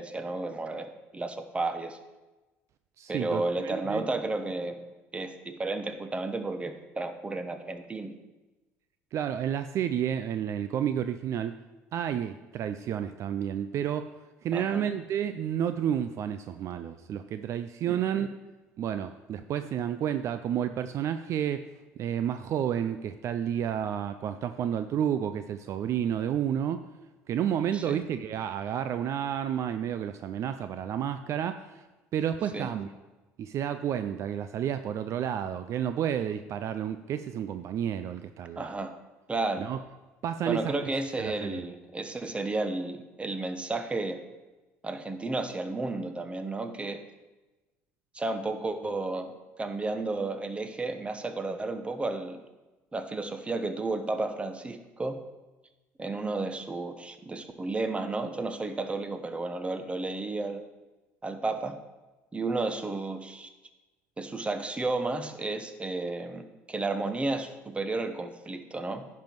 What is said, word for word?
¿no? Como las sofás y eso. Pero sí, el Eternauta creo que es diferente justamente porque transcurre en Argentina. Claro, en la serie, en el cómic original, hay traiciones también, pero generalmente Ajá. no triunfan esos malos. Los que traicionan, bueno, después se dan cuenta, como el personaje eh, más joven que está al día cuando están jugando al truco, que es el sobrino de uno, que en un momento, sí. viste, que agarra un arma y medio que los amenaza para la máscara, pero después sí. cambia y se da cuenta que la salida es por otro lado, que él no puede dispararle, un, que ese es un compañero el que está al lado. Ajá, claro. ¿no? Pasan bueno, creo que ese, es el, ese sería el, el mensaje argentino hacia el mundo también, ¿no? Que ya un poco cambiando el eje, me hace acordar un poco a la filosofía que tuvo el Papa Francisco en uno de sus, de sus lemas, ¿no? Yo no soy católico, pero bueno, lo, lo leí al, al Papa. Y uno de sus, de sus axiomas es eh, que la armonía es superior al conflicto, ¿no?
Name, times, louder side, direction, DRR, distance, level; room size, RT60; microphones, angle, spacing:
voice 1, 0.0-2.0 3.1-4.9 5.1-8.1 14.5-14.8 17.9-18.3 27.7-28.0 32.5-32.7 38.6-38.9 39.3-39.6 40.5-44.2 44.8-47.0 48.1-52.4 52.9-55.2 56.0-60.6 61.2-61.8 62.3-63.5 64.2-69.1, right 3 dB, 20° right, 8 dB, 1.1 m, -32 dB
voice 2, 3.0-4.0 9.1-11.5 11.9-14.1 14.4-18.3 18.8-21.7 22.0-26.9 27.3-31.8 32.1-32.9 33.4-38.8 39.6-39.8 40.2-40.7 41.2-41.6, right 9 dB, 55° right, 11 dB, 0.4 m, -31 dB
10.5 x 5.5 x 5.9 m, 1.1 s
supercardioid pair, 80°, 6 cm